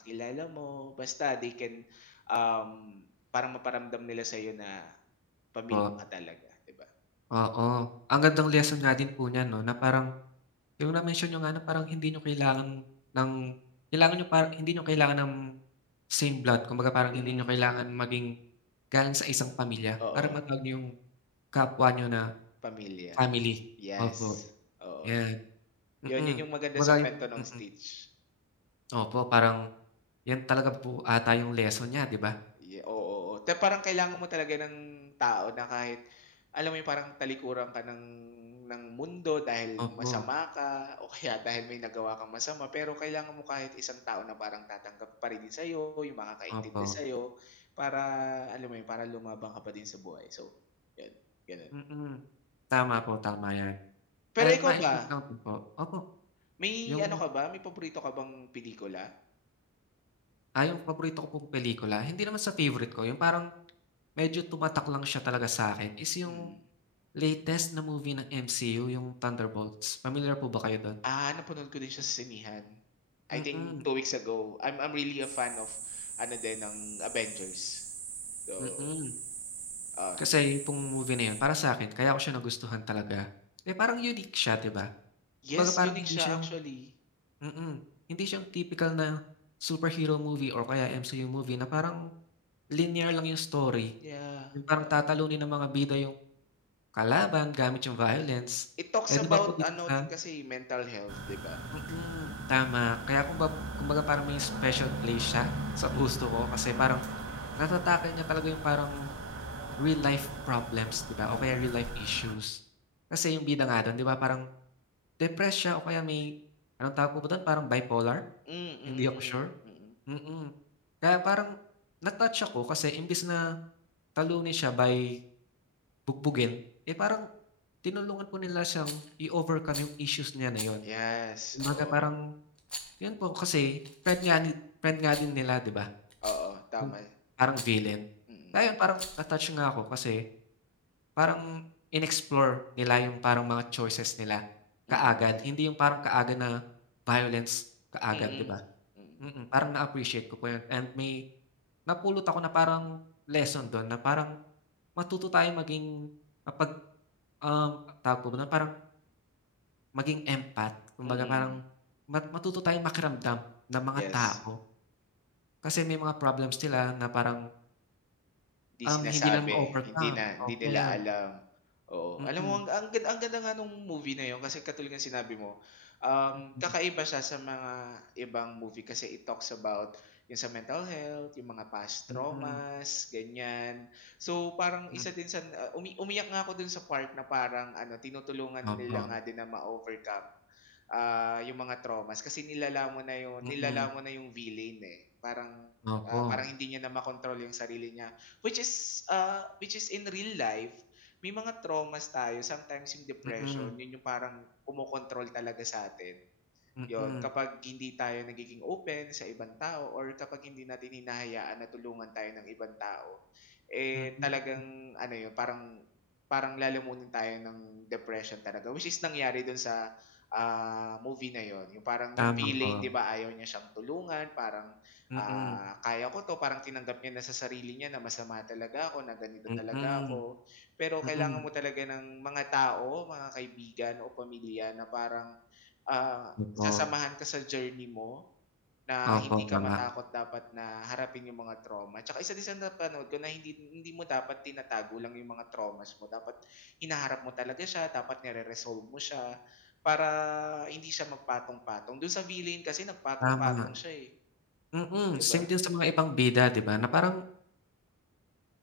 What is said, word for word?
kilala mo, basta they can, um, parang maparamdam nila sa'yo na pamilya mo O talaga, 'di ba? oo. Ang gandang lesson nga din po niyan 'no, na parang yung na-mention niyo nga na parang hindi niyo kailangan ng kailangan niyo parang hindi niyo kailangan ng same blood. Kumbaga parang hindi niyo Mm, kailangan maging galing sa isang pamilya para oo, matawag niyo yung kapwa niyo na pamilya. family. Yes, Opo, oo. 'yan. 'Yun, 'yun Mm. yung maganda sa Kumbaga yung kuwento ng mm. Stitch. Opo, parang 'yan talaga po ata yung lesson niya, 'di ba? Ye oo, oo. Ta parang kailangan mo talaga ng tao na kahit alam mo yung parang talikuran ka ng ng mundo dahil Opo, masama ka o kaya dahil may nagawa kang masama, pero kailangan mo kahit isang tao na parang tatanggap pa rin din sa'yo, yung opo. makakaintindi sa'yo para alam mo yun, para lumabang ka pa din sa buhay. So, yun, gano'n. Mm. Tama po, tama 'yan. Pero And ikaw ba, maidagdag lang din po opo, may ano yung ka ba, may paborito ka bang pelikula? ah, yung paborito ko pong pelikula, hindi naman sa favorite ko, yung parang medyo tumatak lang siya talaga sa'kin is yung Hmm. latest na movie ng M C U, yung Thunderbolts. Familiar po ba kayo dun? Ah, napanood ko din siya sa sinehan. I think Mm, two weeks ago. I'm I'm really a fan of ano din ng Avengers. So, mm. ah, Kasi yung pong movie na yun para sa'kin kaya ko siya nagustuhan talaga, eh, parang unique siya, 'di ba? Kumbaga yes, parang unique hindi siya siya yung actually. mm, hindi siya yung typical na superhero movie or kaya M C U movie na parang linear lang yung story. Yeah. Yung parang tatalunin ng mga bida yung kalaban gamit yung violence. It talks Eh, 'di ba po about dito ano din sa kasi mental health, 'di ba? mm, tama. Kaya kumba kumbaga parang may special place siya sa gusto ko kasi parang nata-tackle niya talaga yung parang real life problems, 'di ba, o kaya real life issues. Kasi yung bida nga dun 'di ba parang depressed siya o kaya may anong tawag po ba dun, parang bipolar? Mm, Hindi ako sure. mm, mm. Mm. Kaya parang na-touch ako kasi imbes na talunin siya by bugbugin, eh, parang tinulungan po nila siyang i-overcome yung issues niya na yun. Yes, Kumbaga oo. parang yun po kasi friend nga ni friend nga din nila 'di ba? Oo, Yung tama. parang villain. Mm. Kaya yun parang na-touch nga ako kasi parang in-explore nila yung parang mga choices nila Mm. kaagad, hindi yung parang kaagad na violence kaagad 'di ba? Mm, mm. Mm, parang na-appreciate ko po yun and may napulot ako na parang lesson dun na parang matuto tayong maging kapag, um, tawag po ba nun, parang maging empath. Kumbaga Mm. parang mat matuto tayong makiramdam ng mga Yes. tao. Kasi may mga problems sila na parang, 'Di um, hindi na sinasabi, hindi ma-overcome. na hindi nila Opo, alam. Oo. Alam mo mm, ang ang gan ang ganda nga nung movie na yun kasi katulad ng sinabi mo, um, mm, kakaiba siya sa mga ibang movie kasi it talks about yung sa mental health, yung mga past mm, traumas, ganyan. So, parang hmm, isa din sa ah, umi umiyak nga ako dun sa part na parang ano, tinutulungan opo, nila nga din na ma-overcome, ah, yung mga traumas kasi nilala mo na yung nilala mm, mo na yung villain, eh. Parang, opo, ah, parang hindi niya na makontrol yung sarili niya. Which is, ah, which is in real life, may mga traumas tayo, sometimes yung depression, mm, yun yung parang kumokontrol talaga sa'tin. Yun, mm, kapag hindi tayo nagiging open sa ibang tao or kapag hindi natin hinahayaan na tulungan tayo ng ibang tao, eh, mm, talagang ano yun, parang parang lalamunin tayo ng depression talaga, which is nangyari dun sa, ah, movie na yun. Yung parang yung tama po, villain, 'di ba, ayaw niya siyang tulungan, parang, mm, ah, "Kaya ko 'to." Parang tinanggap niya na sa sarili niya na masama talaga ako, na ganito talaga mm, ako. Pero kailangan mm, mo talaga ng mga tao, mga kaibigan o pamilya na parang, ah, opo, sasamahan ka sa journey mo na opo, hindi ka tama, matakot dapat na harapin yung mga trauma. Tsaka isa din sa napanood ko na hindi hindi mo dapat tinatago lang yung mga traumas mo, dapat hinaharap mo talaga siya, dapat nire-resolve mo siya para hindi siya magpatong-patong. Dun sa villain kasi nagpatong-patong tama. siya, eh, Mm, 'di ba? same din sa mga ibang bida 'di ba, na parang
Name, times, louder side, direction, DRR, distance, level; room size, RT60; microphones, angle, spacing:
voice 1, 0.0-3.1 3.3-5.0 5.5-5.8 6.1-6.4 17.1-17.5 20.0-20.4 22.6-23.2 23.8-24.4 24.8-25.1 26.1-28.1 32.6-50.5 51.0-51.1 51.5-51.7 54.3-55.1 56.6-59.1 66.2-66.6 71.0-72.8 73.3-77.8 78.5-78.9 80.0-80.2 85.4-86.9 94.0-95.0 98.9-101.6 105.9-106.2 106.7-106.8 111.3-111.6 118.5-119.9 130.8-132.0 136.2-137.1 138.3-138.5 144.9-145.0 148.1-148.5 149.0-149.3 161.0-161.6 163.9-164.4 168.8-171.4 171.9-190.2 190.6-195.7 196.0-200.7 201.0-206.2 206.9-215.8 216.3-236.3 236.6-238.2 238.9-246.2 246.5-254.1 255.3-255.5, left 5 dB, 35° left, 12 dB, 0.5 m, -36 dB
voice 2, 7.3-10.1 10.8-12.8 13.1-13.5 13.9-15.6 16.1-18.4 18.9-20.9 21.5-22.3 23.2-23.6 24.0-24.4 25.0-25.4 26.0-26.4 26.8-27.1 28.9-29.7 30.3-32.4 39.8-40.2 46.5-46.9 51.7-52.2 52.7-53.8 54.4-54.8 55.1-55.2 55.5-56.0 56.9-57.2 60.5-63.5 64.2-66.5 67.1-71.0 73.3-73.8 78.6-79.1 80.2-83.3 83.7-84.9 85.5-86.5 87.4-87.8 88.1-89.2 89.6-92.1 92.7-93.9 94.5-96.2 96.9-98.7 99.1-99.2 99.9-100.1 101.7-103.5 103.8-107.0 107.6-109.1 109.8-112.6 113.1-114.5 115.2-116.3 116.8-118.2 118.8-119.5 120.1-120.5 121.0-121.6 122.0-123.6 124.2-125.2 126.1-126.6 126.9-127.3 127.8-130.8 131.5-132.3 133.0-133.8 134.1-134.6 134.8-135.9 136.8-136.9 137.4-138.1 138.5-139.0 139.3-140.2 141.2-141.6 141.9-144.4 144.9-146.6 147.1-147.6 148.0-148.6 149.2-151.2 151.9-153.0 153.3-154.4 155.0-156.1 156.6-156.7 157.4-157.8 158.0-158.7 159.9-160.7 161.0-161.6 162.1-163.4 163.7-164.6 165.6-167.5 168.8-169.7 169.9-171.0 172.2-172.6 182.1-182.6 184.9-185.0 188.6-189.1 193.4-193.9 195.8-196.4 203.2-203.7 206.8-207.3 213.9-214.1 222.2-222.8 225.1-225.6 229.5-230.2 231.2-231.4 236.6-236.8 239.1-239.8 253.2-253.7 254.7-257.2, left 5 dB, 90° left, 13 dB, 0.6 m, -30 dB
sound 1, 75.2-81.4, right 6 dB, 40° right, 1.5 m, -41 dB
sound 2, 101.1-112.3, right 2 dB, 60° right, 1.1 m, -38 dB
Rattle, 128.8-129.1 129.7-129.9 130.6-130.7 131.6-131.8 132.6-133.0 133.8-134.5 135.0-135.3 136.1-136.5 137.5-137.8 138.8-139.4, equal, 5° left, 0.8 m, -41 dB
11.0 x 4.3 x 6.0 m, 0.65 s
head